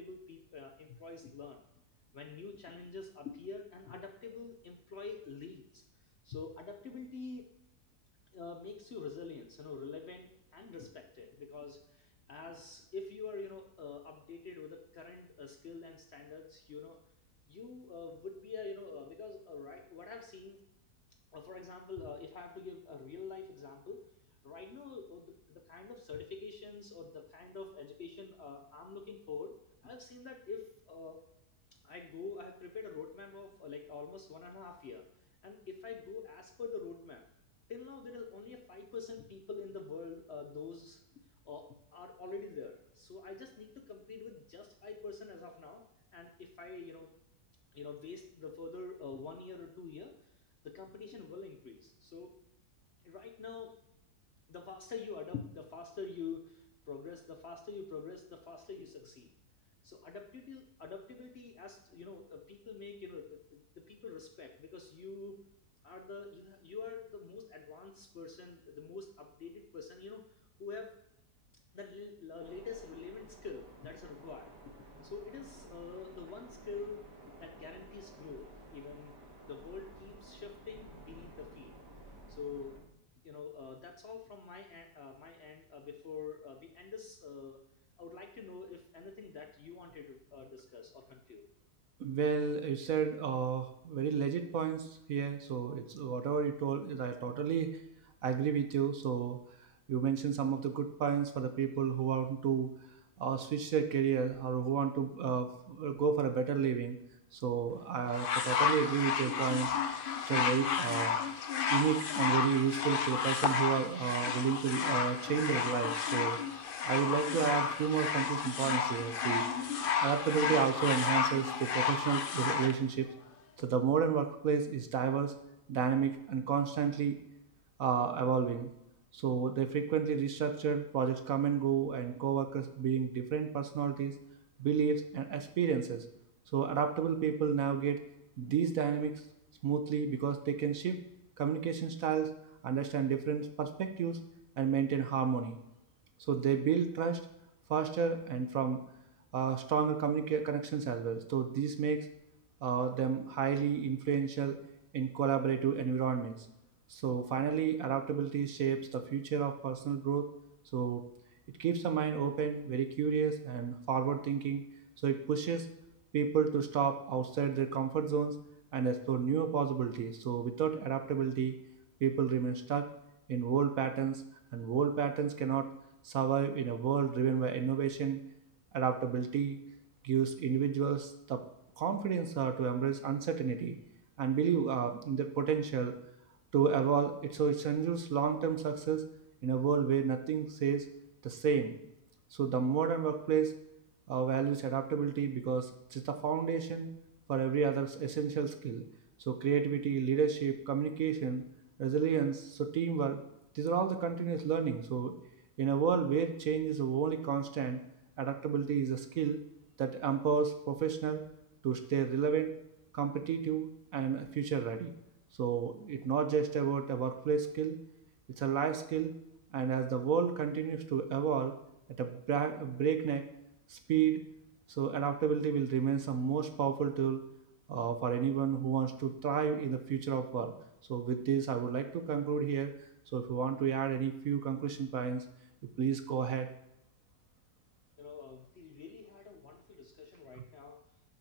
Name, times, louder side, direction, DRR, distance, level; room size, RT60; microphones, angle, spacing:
voice 1, 0.0-1.6 2.1-7.5 8.3-17.0 17.5-20.6 21.3-24.0 24.4-29.6 29.8-31.2 31.8-35.0 35.4-37.2 37.7-41.0 41.4-45.8 46.1-47.1 47.7-50.1 50.6-52.4 53.0-53.8 54.5-59.3 59.8-65.4 65.8-70.2 70.6-70.9 71.7-74.5 75.0-77.0 77.4-79.1 79.5-81.7 82.3-87.6 88.0-91.4 238.0-240.8, left 5 dB, 55° left, 4 dB, 0.7 m, -46 dB
sound 1, 72.4-82.8, right 2 dB, 85° right, 2.7 m, -54 dB
voice 2, 92.0-97.7 98.2-99.4 99.9-102.7 103.2-107.0 107.3-109.7 110.3-111.2 111.7-116.4 116.8-119.4 120.0-123.1 123.6-125.3 125.7-127.2 127.8-128.7 129.1-134.1 134.6-136.0 136.5-138.0 138.4-139.2 139.6-141.0 141.4-142.3 142.6-144.2 144.6-145.6 146.3-147.2 147.7-148.8 149.3-152.1 152.6-154.6 154.9-156.4 156.9-160.3 160.7-161.0 161.6-164.6 165.0-165.7 166.1-168.4 168.7-171.5 172.0-172.9 173.3-174.2 174.5-175.7 176.0-178.2 178.7-179.6 180.0-181.4 181.8-183.8 184.2-186.0 186.5-189.1 189.4-190.8 191.2-191.8 192.3-193.5 194.1-196.9 197.3-198.8 199.3-201.4 201.8-203.2 203.5-205.1 205.6-207.8 208.2-209.4 209.8-211.2 211.6-212.5 212.9-214.9 215.4-217.8 218.4-219.1 219.5-221.5 222.0-223.2 223.7-224.2 224.8-227.2 227.7-230.5 230.9-232.7 233.1-235.2 235.8-236.5, right 7 dB, 65° right, 7 dB, 1.1 m, -31 dB
sound 2, 108.1-122.7 123.6-123.7, left 7 dB, 90° left, 0.4 m, -32 dB
11.0 x 6.9 x 2.8 m, 0.83 s
omnidirectional pair, 1.8 m